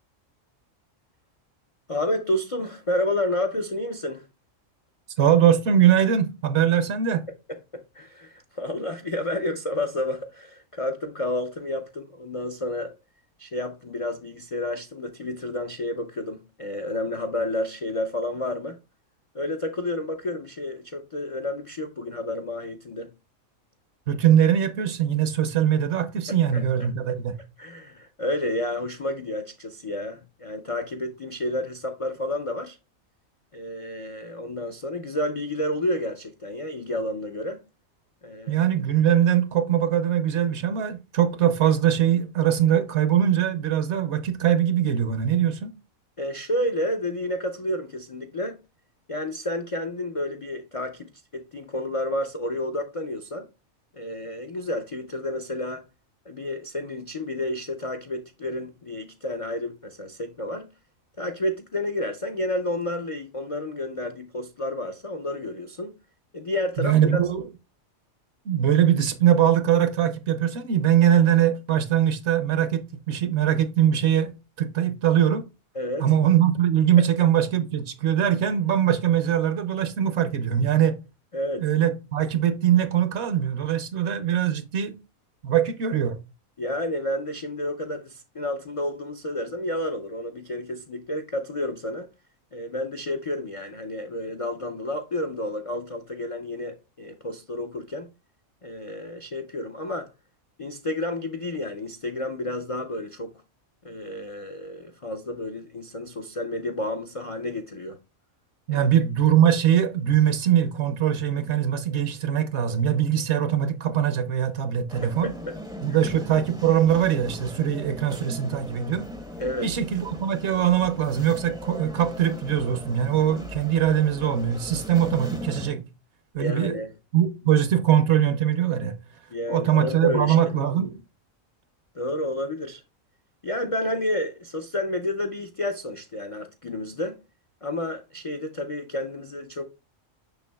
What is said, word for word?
Ahmet dostum merhabalar, ne yapıyorsun, iyi misin? Sağ ol dostum, günaydın. Haberler sende. Vallahi bir haber yok, sabah sabah. Kalktım, kahvaltımı yaptım. Ondan sonra şey yaptım, biraz bilgisayarı açtım da Twitter'dan şeye bakıyordum. Ee, önemli haberler şeyler falan var mı? Öyle takılıyorum, bakıyorum, bir şey çok da önemli bir şey yok bugün haber mahiyetinde. Rutinlerini yapıyorsun. Yine sosyal medyada aktifsin yani gördüğüm kadarıyla. Öyle ya, hoşuma gidiyor açıkçası ya. Yani takip ettiğim şeyler, hesaplar falan da var. Ee, ondan sonra güzel bilgiler oluyor gerçekten ya, ilgi alanına göre. Ee, Yani gündemden kopmamak adına güzel bir şey ama çok da fazla şey arasında kaybolunca biraz da vakit kaybı gibi geliyor bana. Ne diyorsun? E, şöyle dediğine katılıyorum kesinlikle. Yani sen kendin böyle bir takip ettiğin konular varsa oraya odaklanıyorsan e, güzel. Twitter'da mesela bir senin için, bir de işte takip ettiklerin diye iki tane ayrı mesela sekme var. Takip ettiklerine girersen genelde onlarla onların gönderdiği postlar varsa onları görüyorsun. E, diğer taraf Yani biraz bu böyle bir disipline bağlı kalarak takip yapıyorsan iyi. Ben genelde hani başlangıçta merak ettik bir şey, merak ettiğim bir şeye tıklayıp dalıyorum. evet. Ama ondan sonra ilgimi çeken başka bir şey çıkıyor derken bambaşka mecralarda dolaştığımı fark ediyorum. Yani Evet. öyle takip ettiğinle konu kalmıyor. Dolayısıyla o da biraz ciddi vakit yoruyor. Yani ben de şimdi o kadar disiplin altında olduğumu söylersem yalan olur. Ona bir kere kesinlikle katılıyorum sana. Ee, ben de şey yapıyorum yani, hani böyle daldan dala atlıyorum da olarak alt alta gelen yeni e, postları okurken e, şey yapıyorum. Ama Instagram gibi değil yani. Instagram biraz daha böyle çok e, fazla böyle insanı sosyal medya bağımlısı haline getiriyor. Yani bir durma şeyi düğmesi mi kontrol şey mekanizması geliştirmek lazım. Ya bilgisayar otomatik kapanacak veya tablet telefon. Bu da şu takip programları var ya işte süreyi ekran süresini takip ediyor. Bir Evet. şekilde otomatiğe bağlamak lazım. Yoksa ko- kaptırıp gidiyoruz dostum. Yani o kendi irademizde olmuyor. Sistem otomatik kesecek. Böyle bir Yani bu pozitif kontrol yöntemi diyorlar ya. yani var Otomatiğe öyle bağlamak şey. lazım. Doğru olabilir. Yani ben hani sosyal medyada bir ihtiyaç sonuçta yani artık günümüzde. Ama şeyde tabii kendimizi çok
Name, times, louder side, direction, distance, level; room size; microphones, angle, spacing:
voice 1, 1.9-4.2 7.5-12.9 13.4-18.8 19.3-23.1 26.3-26.9 27.6-32.8 33.5-37.6 38.2-38.6 46.2-48.6 49.1-51.0 51.3-53.5 53.9-55.8 56.3-60.7 61.2-65.9 66.3-67.2 75.7-76.1 81.3-81.7 86.6-92.1 92.5-98.1 98.6-100.1 100.6-103.3 103.8-108.0 108.7-108.9 115.0-115.5 119.4-119.7 126.4-126.9 129.3-130.5 131.9-132.8 133.4-137.2 137.6-139.6, left 1 dB, 60° left, 0.3 m, -30 dB
voice 2, 5.2-7.2 24.1-27.4 38.5-45.7 66.8-67.4 68.5-74.3 74.6-75.4 76.0-81.0 81.6-84.9 85.4-86.2 108.7-115.3 115.8-119.1 119.6-125.8 126.3-126.7 127.1-128.9 129.5-131.0, right 10 dB, 60° right, 0.9 m, -22 dB
sound 1, 114.9-125.7, left 1 dB, 5° right, 0.4 m, -39 dB
6.8 x 6.1 x 2.2 m
omnidirectional pair, 1.4 m